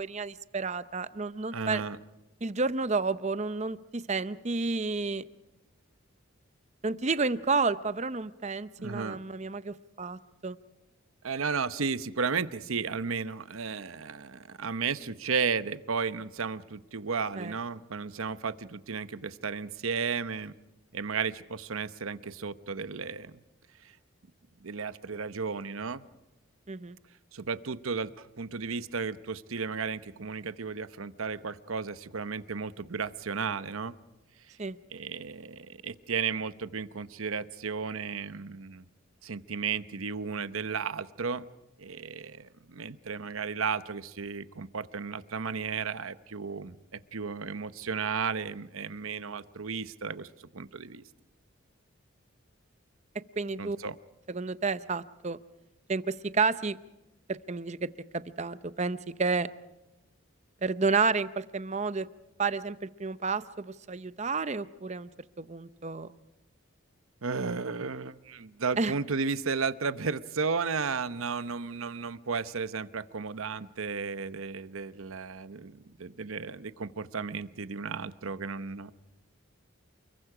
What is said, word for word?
poverina disperata, non non Ah. c'è il giorno dopo non non ti senti non ti dico in colpa, però non pensi: Ah-ah. "Mamma mia, ma che ho fatto?" Eh, no, no, sì, sicuramente sì, almeno, ehm, a me succede, poi non siamo tutti uguali, Eh. no, poi non siamo fatti tutti neanche per stare insieme e magari ci possono essere anche sotto delle delle altre ragioni, no? Mh-mh. Soprattutto dal punto di vista del tuo stile magari anche comunicativo di affrontare qualcosa è sicuramente molto più razionale, no, Sì. ehm, e tiene molto più in considerazione, mhmm, sentimenti di uno e dell'altro, ehm, mentre magari l'altro che si comporta in un'altra maniera è più è più emozionale e meno altruista da questo punto di vista. E quindi Non tu, so. secondo te esatto, cioè in questi casi, perché mi dici che ti è capitato, pensi che perdonare in qualche modo e fare sempre il primo passo possa aiutare oppure a un certo punto Uhm, dal punto di vista dell'altra persona no, non non non può essere sempre accomodante de del de delle dei comportamenti di un altro che non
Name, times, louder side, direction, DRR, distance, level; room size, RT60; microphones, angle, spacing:
voice 1, 0.0-1.8 2.4-5.3 6.8-10.6 17.4-17.5 26.7-27.0 34.6-34.8 53.4-53.8 54.3-55.4 55.9-56.8 57.3-57.9 58.1-59.5 60.6-62.1 62.4-65.1 65.4-66.2 68.8-68.9, right 4 dB, 30° right, 14 dB, 0.6 m, -30 dB
voice 2, 1.5-2.0 8.8-9.2 11.2-20.5 20.9-23.3 23.8-23.9 24.6-26.0 27.3-33.9 34.9-38.9 39.2-41.4 41.8-50.3 50.5-51.0 53.6-54.0 67.2-78.9, right 5 dB, 80° right, 13 dB, 0.9 m, -34 dB
29.0 x 22.0 x 5.0 m, 1.0 s
head